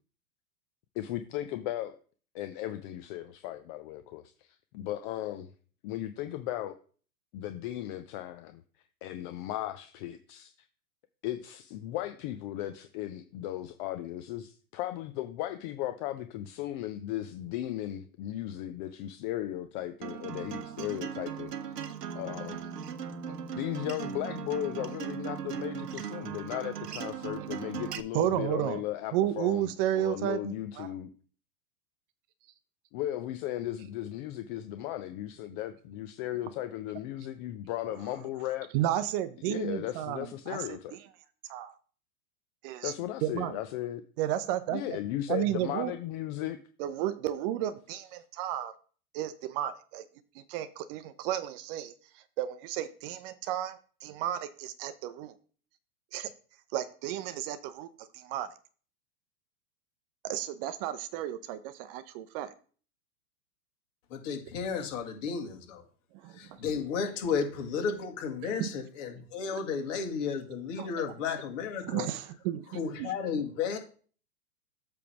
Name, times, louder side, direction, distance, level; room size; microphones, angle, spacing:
voice 1, 0.9-2.0 2.3-5.5 5.8-6.7 7.3-8.6 9.0-10.5 11.2-21.8 22.1-22.7 23.5-31.1 32.9-38.7 39.5-41.0 42.8-44.0 44.7-46.6, left 13 dB, 35° left, 0.5 m, -36 dB
Acoustic guitar, 20.0-28.0, right 8 dB, 90° right, 0.9 m, -38 dB
voice 2, 28.1-28.8 29.1-30.9 38.7-40.8 41.5-41.7 42.6-42.9 43.2-43.6 44.2-45.0 45.3-45.9 46.8-48.7 49.1-50.0 50.3-51.9 52.4-55.3 56.1-56.3 56.7-58.5 60.2-62.5 66.2-66.6 68.4-68.7 69.5-69.6 70.8-70.9 71.8-73.1, right 12 dB, 35° right, 0.7 m, -33 dB
voice 3, 64.1-65.8 66.3-72.1 72.7-73.8, left 6 dB, 55° left, 2.1 m, -33 dB
8.3 x 3.5 x 6.0 m
hypercardioid pair, 110°, 46 cm